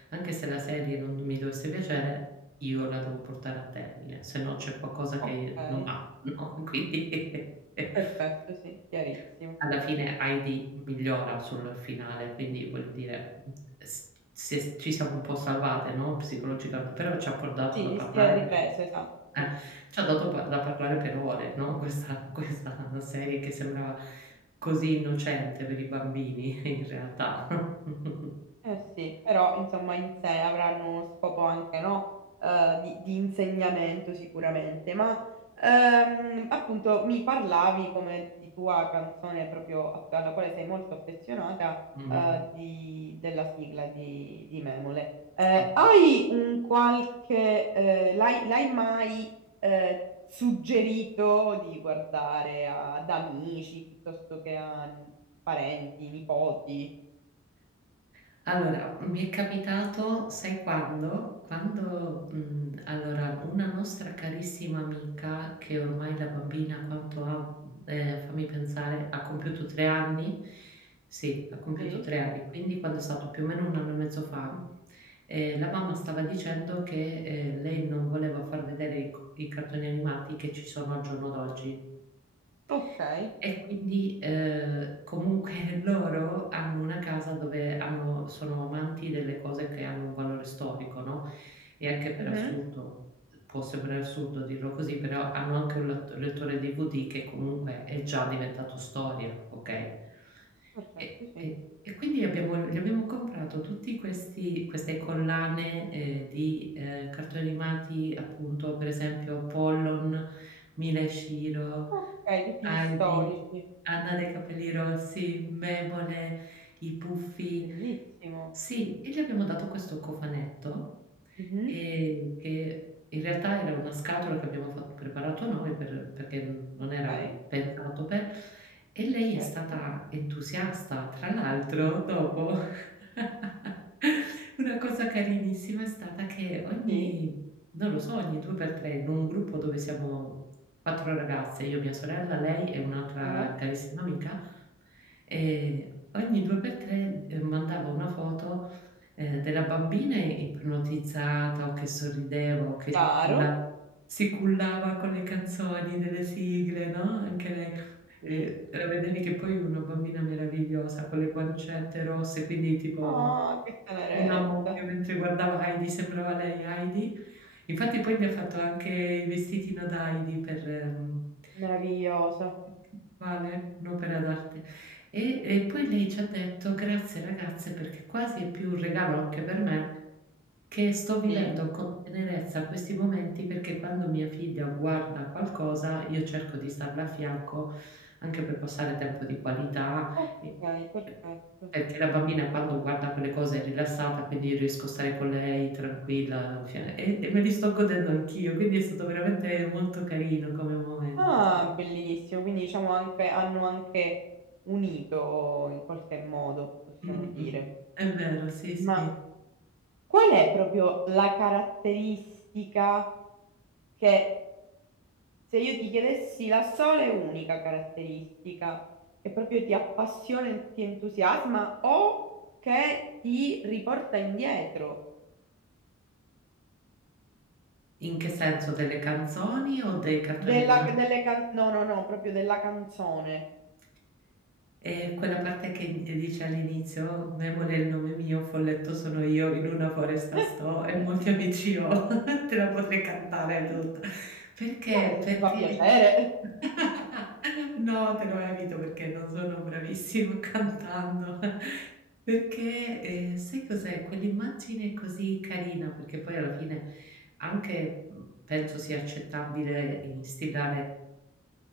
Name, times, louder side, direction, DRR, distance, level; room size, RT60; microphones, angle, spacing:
voice 1, 0.0-2.2 2.6-7.2 7.8-8.1 9.1-9.2 9.6-13.5 13.8-14.0 14.4-18.3 19.3-24.3 24.6-28.3 41.9-42.2 45.5-45.6 58.4-70.9 71.1-74.6 74.9-79.1 79.4-81.7 83.4-83.5 83.8-92.9 93.5-99.3 99.6-99.9 100.2-100.4 101.0-101.1 101.4-101.5 101.8-111.8 112.6-113.3 113.8-118.0 118.5-120.8 121.4-122.8 123.1-127.2 127.5-133.7 134.0-137.4 137.7-140.3 140.9-144.6 144.9-145.9 146.1-148.8 149.2-152.9 153.2-153.5 154.1-157.9 158.3-163.2 164.1-171.2 171.5-171.7 173.2-179.9 180.7-190.5 191.7-201.2 207.0-207.6 208.0-209.1 228.0-230.9 234.8-245.8 246.8-251.9 252.3-260.8, right 2 dB, 50° right, 0 dB, 0.8 m, -31 dB
voice 2, 5.6-5.9 7.9-9.6 17.7-19.1 19.4-19.5 28.6-32.0 32.4-35.2 35.6-38.3 38.6-40.8 41.3-41.7 42.1-45.0 45.4-49.3 49.6-50.0 50.3-55.1 55.5-56.9 71.8-72.0 82.7-83.3 92.2-92.5 100.8-101.0 101.4-101.5 111.9-113.6 117.6-118.0 118.2-118.5 121.4-121.7 127.1-127.3 129.4-129.5 136.9-137.1 143.2-143.5 152.9-153.5 158.2-158.5 163.0-163.6 163.9-164.7 171.6-172.5 181.3-181.5 190.2-190.3 190.6-191.7 201.2-204.1 204.7-206.7 207.1-207.6 208.8-209.0 210.1-212.2 212.5-213.0 214.0-214.2 215.5-218.8 219.4-222.2 222.6-223.0 223.2-224.9 230.4-233.4 240.3-240.5 243.6-243.8 244.9-245.1 245.4-246.3, right 4 dB, 90° right, 3 dB, 0.3 m, -27 dB
3.6 x 3.6 x 2.6 m, 0.91 s
head